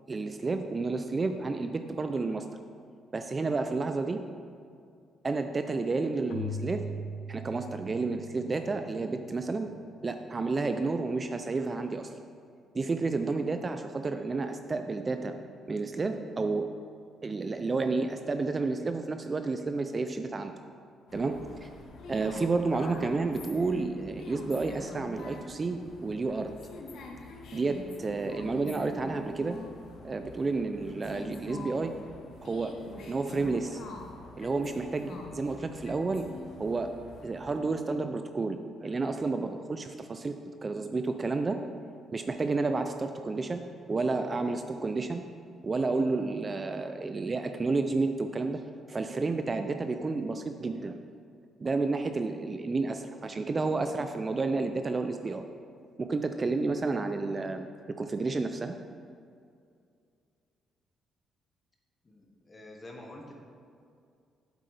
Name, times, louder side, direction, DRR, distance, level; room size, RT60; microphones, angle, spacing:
voice 1, 0.1-2.5 3.1-4.2 5.2-6.8 7.3-9.7 10.0-12.1 12.7-15.4 15.7-16.7 17.2-20.5 21.1-21.7 22.1-26.5 27.5-29.6 30.0-31.9 32.4-32.8 33.0-33.8 34.3-36.3 36.6-37.0 37.2-41.6 42.1-45.2 45.6-48.6 48.9-51.0 51.6-55.5 56.0-58.8, right 3 dB, 30° right, 7 dB, 0.4 m, -31 dB
Keyboard (musical), 6.3-9.8, equal, 85° left, 0.5 m, -41 dB
sound 1, 21.1-37.6, left 3 dB, 70° left, 1.0 m, -45 dB
voice 2, 62.0-63.3, left 1 dB, 25° left, 0 dB, 1.3 m, -47 dB
8.1 x 7.7 x 3.3 m, 2.3 s
cardioid pair, 110°, 0 cm